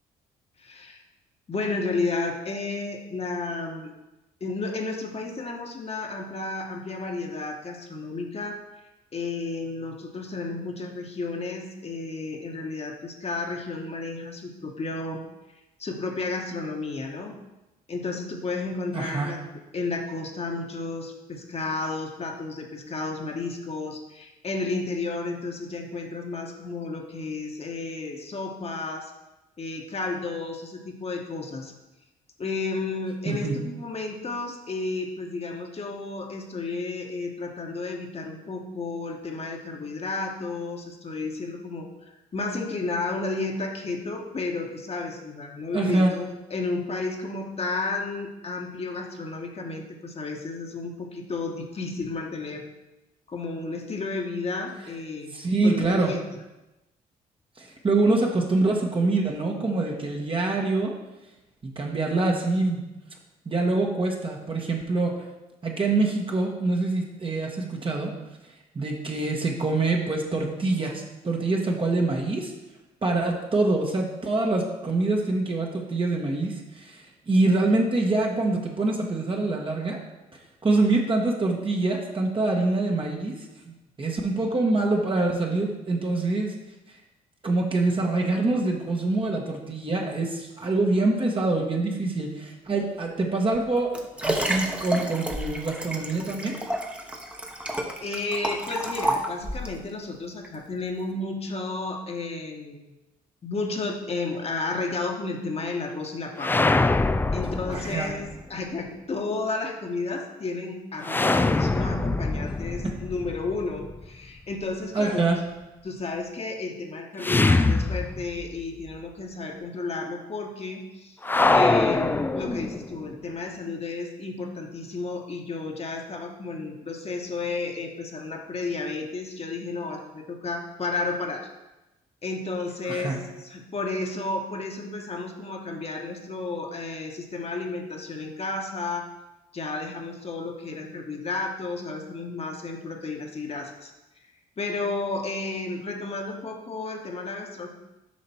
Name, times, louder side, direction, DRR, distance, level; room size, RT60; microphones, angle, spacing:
voice 1, 0.6-1.0 1.5-3.9 4.4-8.6 9.1-15.2 15.5-17.4 17.9-19.4 19.7-29.1 29.6-31.7 32.4-52.6 53.3-55.3 55.6-56.2 98.0-102.8 103.4-106.5 107.3-115.4 115.8-121.2 121.5-131.5 132.2-139.1 139.5-143.9 144.6-147.7, left 3 dB, 40° left, 2 dB, 1.3 m, -32 dB
voice 2, 18.9-19.3 33.2-33.5 45.7-46.1 55.3-56.1 57.6-60.9 61.6-62.8 63.4-65.1 65.6-68.1 68.7-72.5 73.0-80.0 80.6-86.5 87.4-93.9 94.2-96.6 107.7-108.1 114.9-115.4 132.9-133.2, right 2 dB, 35° right, 0 dB, 1.3 m, -25 dB
Liquid, 93.5-99.8 100.4-100.5, right 1 dB, 5° right, 1.0 m, -30 dB
sound 1, 106.4-108.4 111.0-114.0 117.2-118.6 118.9-119.0 121.2-123.0, left 3 dB, 10° left, 0.4 m, -24 dB
7.5 x 5.0 x 4.4 m, 1.0 s
supercardioid pair, 70°, 16 cm